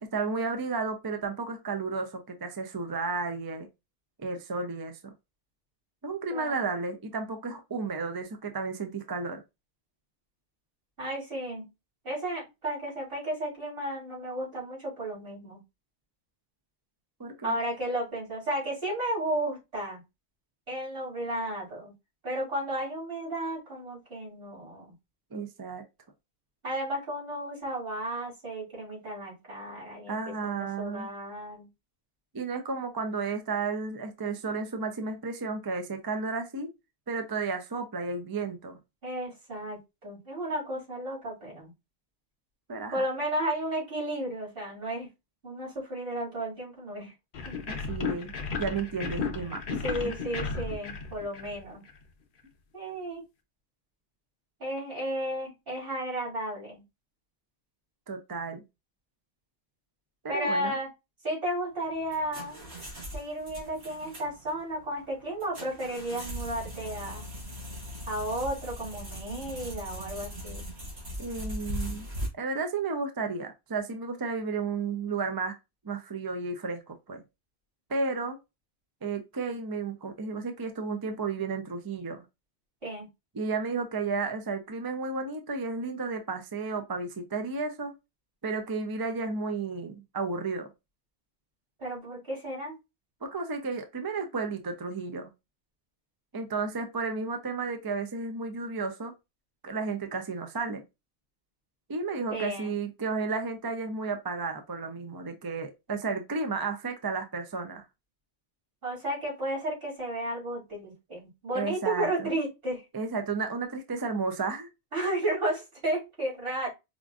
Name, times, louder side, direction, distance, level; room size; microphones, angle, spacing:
voice 1, 0.0-3.7 4.2-5.1 6.0-9.4 17.2-17.6 25.3-25.8 30.1-31.1 32.3-36.7 37.1-38.8 42.7-43.0 47.7-50.1 58.1-58.6 60.2-60.8 71.2-72.1 72.3-75.6 75.8-77.2 77.9-78.4 79.0-82.2 83.3-87.9 88.4-90.7 93.2-95.3 96.3-99.1 99.6-100.8 101.9-107.8 111.5-112.3 112.9-114.7, right 4 dB, 35° right, 0.4 m, -33 dB
voice 2, 6.3-6.7 11.0-11.7 12.0-15.6 17.4-20.0 20.7-21.9 22.2-24.9 26.6-31.7 39.0-41.7 42.9-45.1 45.4-47.1 47.4-47.6 49.8-51.8 52.7-53.2 54.6-56.8 60.3-60.9 61.2-62.6 63.1-67.2 68.1-70.7 82.8-83.1 91.8-92.7 102.3-102.7 108.8-112.8 114.9-116.7, right 1 dB, 60° right, 2.8 m, -33 dB
sound 1, 47.3-52.0, left 5 dB, 60° left, 0.8 m, -34 dB
sound 2, 61.8-72.3, equal, 80° right, 2.2 m, -39 dB
5.1 x 2.4 x 2.4 m
omnidirectional pair, 1.1 m